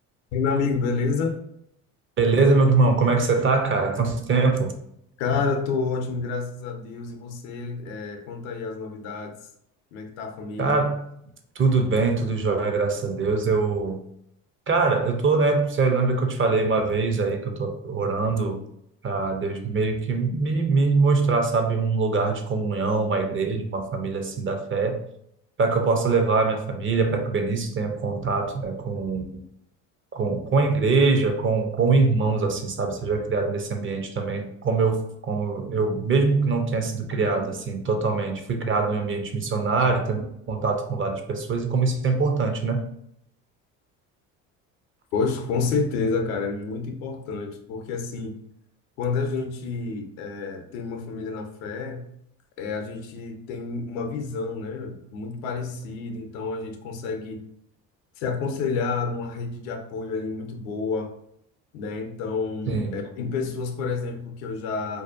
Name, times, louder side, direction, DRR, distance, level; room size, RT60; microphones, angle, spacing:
voice 1, 0.3-1.4 5.2-9.4 9.9-10.8 37.1-37.6 38.9-39.0 40.1-40.2 45.1-48.3 49.0-52.0 52.6-57.4 58.2-61.1 61.7-65.0, left 4 dB, 85° left, 5 dB, 0.6 m, -29 dB
voice 2, 2.2-4.7 10.6-11.1 11.6-14.0 14.7-18.6 19.0-25.0 25.6-29.2 30.1-42.9 62.7-63.0, right 4 dB, 30° right, 5 dB, 0.5 m, -23 dB
2.6 x 2.1 x 2.5 m, 0.73 s
hypercardioid pair, 65°, 40 cm